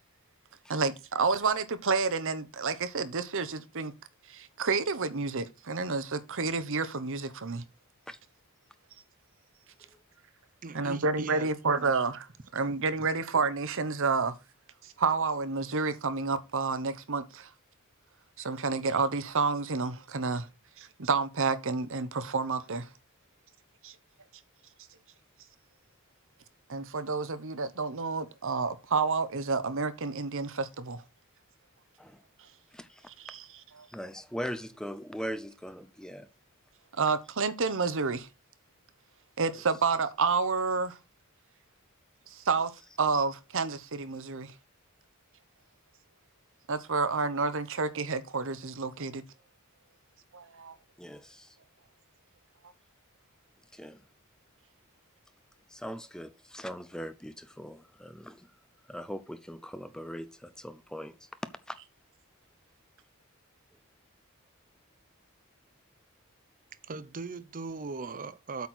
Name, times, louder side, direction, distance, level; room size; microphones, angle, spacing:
voice 1, 0.7-3.9 4.3-7.6 10.7-14.4 14.8-17.5 18.4-20.5 20.8-22.9 23.8-24.0 26.7-31.0 32.4-32.5 33.2-33.5 33.8-33.9 36.9-38.3 39.4-41.0 42.3-42.7 43.0-44.5 46.7-49.2 50.3-50.8, right 4 dB, 60° right, 0.9 m, -30 dB
voice 2, 10.6-11.5 66.8-68.7, right 4 dB, 40° right, 0.7 m, -39 dB
voice 3, 32.7-33.1 33.9-36.3 51.0-51.6 53.7-54.0 55.7-58.5 58.9-61.3 61.7-61.8, equal, 5° left, 0.4 m, -40 dB
8.2 x 4.3 x 6.2 m
head